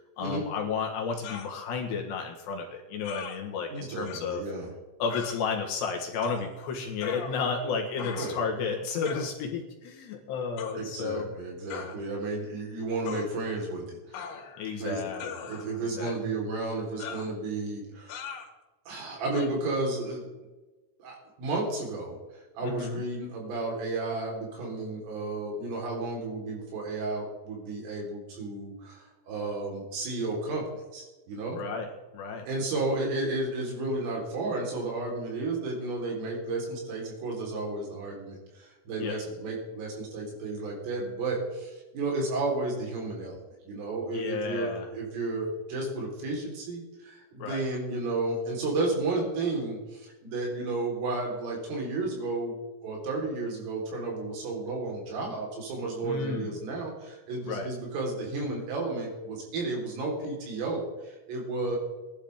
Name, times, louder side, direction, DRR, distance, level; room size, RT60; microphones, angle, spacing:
voice 1, 0.2-4.4 5.0-11.3 14.6-15.6 15.8-16.1 22.6-23.0 31.5-32.5 39.0-39.2 44.1-44.9 47.4-47.7 56.0-56.5 57.5-57.7, left 5 dB, 70° left, 2 dB, 3.1 m, -32 dB
sound 1, 1.2-1.5 3.0-3.4 4.0-4.2 5.1-5.4 6.2-6.5 7.0-7.6 8.0-8.4 9.1-9.3 10.6-10.8 11.7-12.0 13.1-13.3 14.1-14.7 15.2-15.8 17.0-17.3 18.1-18.5 19.3-19.5, left 7 dB, 85° left, 4.3 m, -39 dB
voice 2, 3.7-4.7 8.2-8.4 10.7-14.3 14.7-18.3 18.9-20.2 21.0-30.6 30.9-31.6 32.5-43.4 43.7-52.5 52.8-61.8, right 2 dB, 75° right, -1 dB, 6.6 m, -32 dB
20.5 x 12.0 x 3.6 m, 1.1 s
omnidirectional pair, 5.9 m